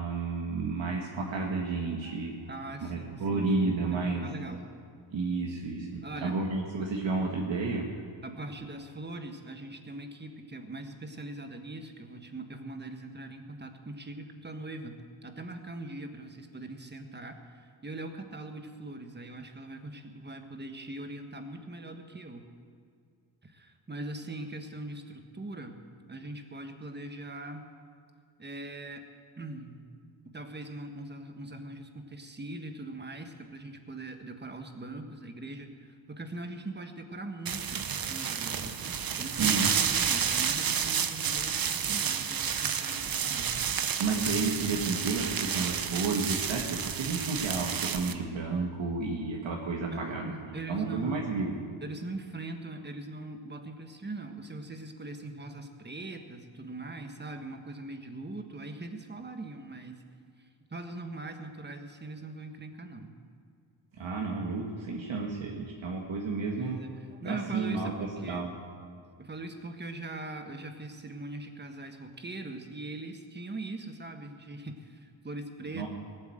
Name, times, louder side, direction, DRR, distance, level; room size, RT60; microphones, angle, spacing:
voice 1, 0.0-2.3 2.8-4.3 5.1-7.9 39.4-39.7 44.0-50.3 50.7-51.6 64.0-66.8 67.2-68.5 75.7-75.9, right 3 dB, 70° right, -1 dB, 1.8 m, -31 dB
voice 2, 2.5-4.7 6.0-6.4 8.2-22.5 23.4-25.8 26.1-27.7 28.4-29.0 29.4-29.9 30.3-38.8 39.2-43.5 49.9-51.3 51.8-60.0 60.4-63.1 66.6-68.5 69.2-75.9, right 2 dB, 20° right, 5 dB, 1.4 m, -41 dB
sound 1, 37.5-48.1, right 7 dB, 50° right, 0.9 m, -30 dB
18.5 x 8.1 x 7.9 m, 2.2 s
wide cardioid pair, 125°, 47 cm